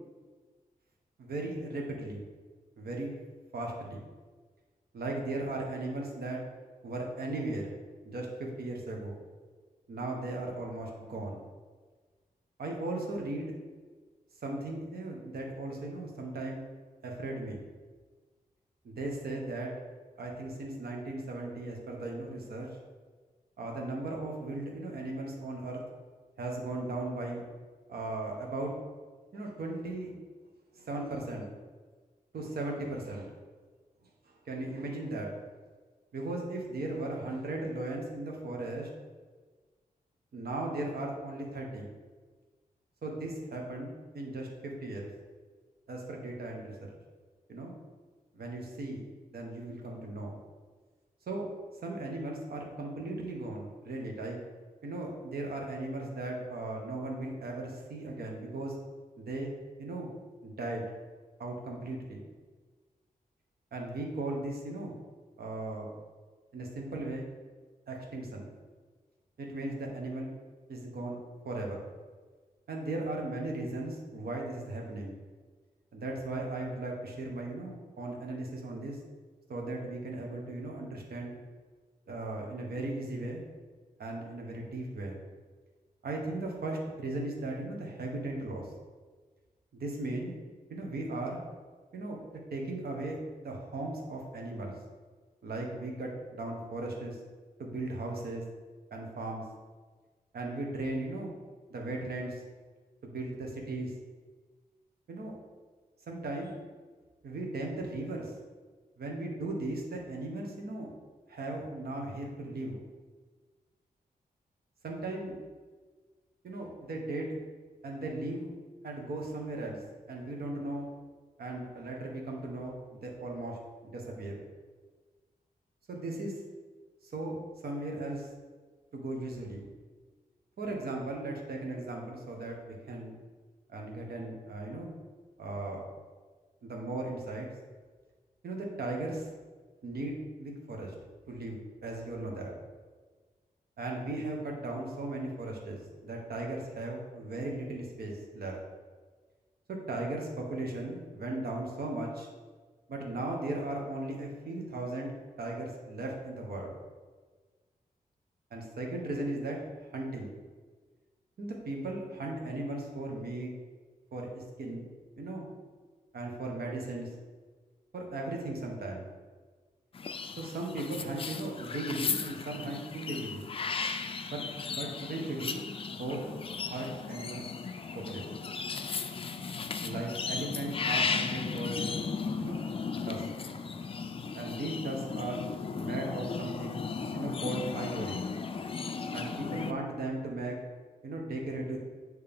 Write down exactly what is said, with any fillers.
very rapidly, very fastly, like there are animals that were anywhere just fifty years ago. Now they are almost gone. I also read something uh, that also you know sometimes afraid me. They say that I think since nineteen seventy, as per the you know, research, uh, the number of wild you know animals on Earth has gone down by uh, about you know twenty-seven percent to seventy percent. Can you imagine that? Because if there were one hundred lions in the forest, now there are only thirty. So this happened in just fifty years, as per data and research. You know, when you see, then you will come to know. So some animals are completely gone, really. Like you know, there are animals that uh, no one will ever see again because they, you know, died out completely. And we call this, you know, uh, in a simple way, extinction. It means the animal is gone forever. And there are many reasons why this is happening. That's why I would like to share my, you know, own analysis on this, so that we can able to, you know, understand uh, in a very easy way and in a very deep way. I think the first reason is that you know the habitat loss. This means you know we are you know taking away the homes of animals. Like we cut down forests to build houses and farms, and we drain you know the wetlands to build the cities. You know sometimes we dam the rivers. When we do this, the animals you know have now here to live. Sometimes, you know, they dead and they leave and go somewhere else, and we don't know, and later we come to know they almost disappear. So this is so somewhere else to go usually. For example, let's take an example so that we can and get an uh, you know uh, the more insights. You know the tigers need big forest to live, as you all know that, and we have cut down so many forests that tigers have very little space left. So tigers population went down so much, but now there are only a few thousand tigers left in the world. And second reason is that hunting. The people hunt animals for meat, for skin, you know, and for medicines, for everything sometimes. So some people hunt you know legally, some hunt illegally. But but eventually both are animals population. Like elephants are hunted for dust, and these dust are made of something you know called ivory. And people want them to make you know decorative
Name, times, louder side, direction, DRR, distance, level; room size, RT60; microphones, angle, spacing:
voice 1, 1.2-2.2 2.8-3.1 3.5-4.0 4.9-6.4 6.8-7.7 8.0-9.1 9.9-11.4 12.6-13.5 14.4-16.6 17.0-17.6 18.8-19.7 20.2-22.7 23.6-25.8 26.4-27.4 27.9-28.7 29.3-30.1 30.7-31.5 32.3-33.3 34.2-35.3 36.1-38.9 40.3-41.9 43.0-45.1 45.9-46.7 47.5-47.7 48.3-49.0 49.3-50.4 51.3-51.5 51.8-54.4 54.8-58.8 59.2-59.5 59.8-60.1 60.4-60.9 61.4-62.2 63.7-64.9 65.4-65.9 66.5-67.2 67.9-68.5 69.4-70.3 70.7-71.2 71.4-71.8 72.7-75.2 75.9-79.0 79.5-81.4 82.1-83.4 84.0-85.2 86.0-88.7 89.7-90.3 90.7-91.4 91.9-92.2 92.5-94.7 95.4-97.2 97.6-98.4 98.9-99.4 100.3-101.3 101.7-102.4 103.0-103.9 105.1-105.3 106.1-106.5 107.2-108.3 109.0-110.9 111.3-112.8 114.8-115.4 116.4-117.4 117.8-118.5 118.8-119.8 120.1-120.9 121.4-124.4 125.9-126.4 127.0-127.4 127.6-128.3 128.9-129.6 130.6-133.1 133.7-134.9 135.4-135.9 136.6-137.5 138.4-139.3 139.8-140.9 141.3-142.5 143.8-148.6 149.7-152.3 152.9-156.7 158.5-160.3 161.4-163.5 164.1-164.9 165.2-165.5 166.1-167.1 167.9-169.1 170.4-173.4 174.3-174.4 174.7-175.6 175.9-176.2 176.5-177.5 177.9-178.4 179.8-181.9 182.4-182.6 183.1-183.3 184.3-185.4 185.7-186.8 187.1-188.2 189.1-190.6 191.0-191.8, right 2 dB, 80° right, 0 dB, 1.2 m, -37 dB
sound 1, 169.9-189.7, left 5 dB, 35° left, 0.3 m, -36 dB
8.9 x 3.2 x 3.5 m, 1.4 s
wide cardioid pair, 115°, 16 cm